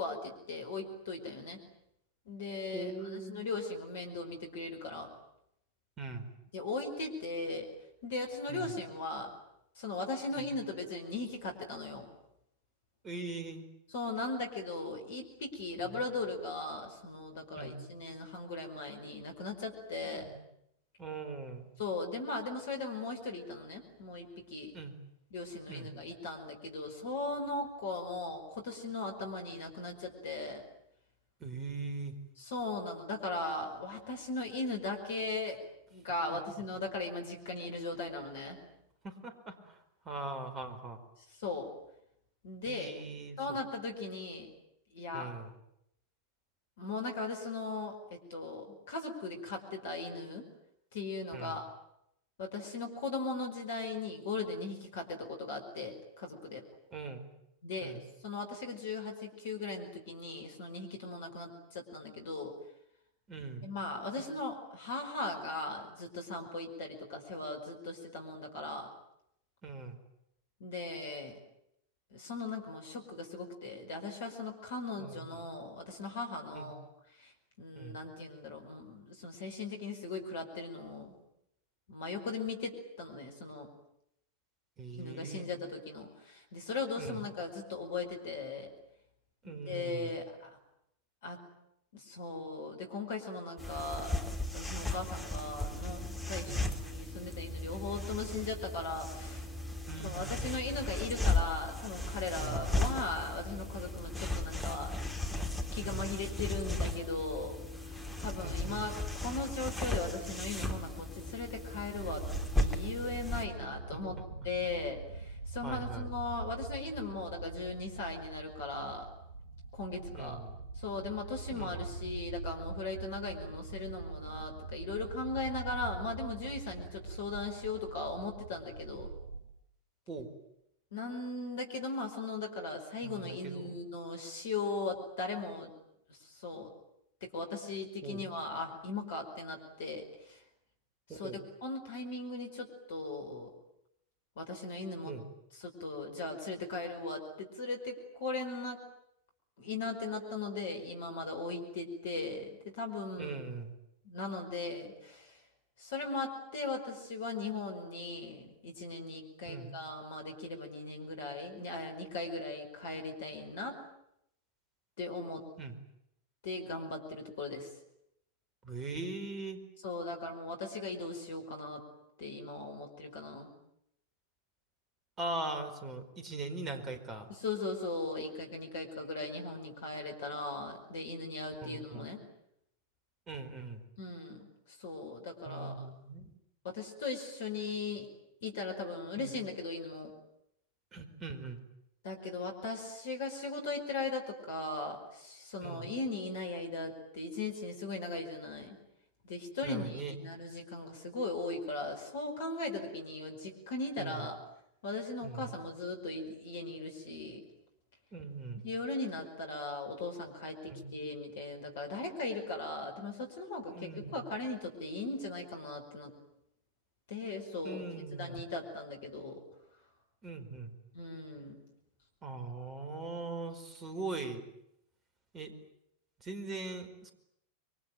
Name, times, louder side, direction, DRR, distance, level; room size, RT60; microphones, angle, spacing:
voice 1, 0.0-1.6 2.3-5.1 6.5-7.7 8.0-9.3 9.8-12.1 13.9-20.3 21.8-24.7 25.3-30.6 32.4-35.6 35.9-38.6 41.4-41.7 42.4-42.9 43.4-44.5 44.9-45.3 46.8-50.4 50.9-51.7 52.4-56.6 57.6-62.5 63.6-68.9 70.6-71.3 72.1-76.8 77.2-77.3 77.6-81.2 81.9-83.7 84.9-88.7 89.4-90.5 91.2-91.4 91.9-99.5 100.0-104.9 105.7-107.6 107.8-112.3 112.5-114.2 114.4-119.1 119.7-120.4 120.8-129.1 130.9-135.7 136.1-136.7 137.2-140.4 141.1-141.3 141.6-143.5 144.4-145.1 145.5-148.8 149.6-153.4 154.0-155.4 155.8-163.8 165.0-165.5 166.4-167.7 169.8-171.8 172.2-173.5 177.3-182.2 184.0-185.9 186.6-188.1 188.4-190.1 192.0-198.8 199.2-204.4 204.8-207.4 208.6-216.1 217.1-217.8 218.2-219.4 220.9-221.6, left 3 dB, 60° left, 4 dB, 5.1 m, -38 dB
voice 2, 2.7-3.4 6.0-6.3 8.5-8.8 10.3-10.5 13.0-13.6 15.8-16.0 17.5-17.8 20.0-20.3 21.0-21.7 24.7-24.9 25.7-25.9 31.4-32.2 36.3-36.4 39.0-39.8 40.0-41.0 42.7-43.6 45.1-45.5 51.3-51.6 56.9-57.3 57.8-58.0 63.3-63.7 64.2-64.3 69.6-70.0 74.9-75.5 76.5-76.7 77.7-78.0 84.8-85.5 87.0-87.2 89.4-90.1 96.4-96.7 99.9-100.5 102.4-102.7 105.8-106.1 108.4-108.9 115.6-116.1 120.1-120.6 121.5-121.8 130.1-130.3 133.0-133.7 138.0-138.2 141.1-141.4 145.1-145.3 153.2-153.7 159.5-159.7 165.6-165.8 168.6-169.6 175.2-177.3 181.6-182.1 183.3-183.8 185.4-186.3 189.2-189.3 190.9-191.6 195.6-195.9 199.6-200.1 204.0-204.3 205.2-205.6 208.1-208.6 210.7-210.9 213.7-214.2 217.6-218.5 220.2-220.7 222.2-224.4 225.3-225.5 226.2-227.1, right 3 dB, 25° right, 9 dB, 4.9 m, -41 dB
sound 1, 93.6-113.5, left 2 dB, ahead, 3.8 m, -36 dB
sound 2, 111.9-129.4, right 3 dB, 60° right, 7.4 m, -43 dB
27.0 x 24.0 x 9.2 m, 0.79 s
figure-of-eight pair, 90°, 0 cm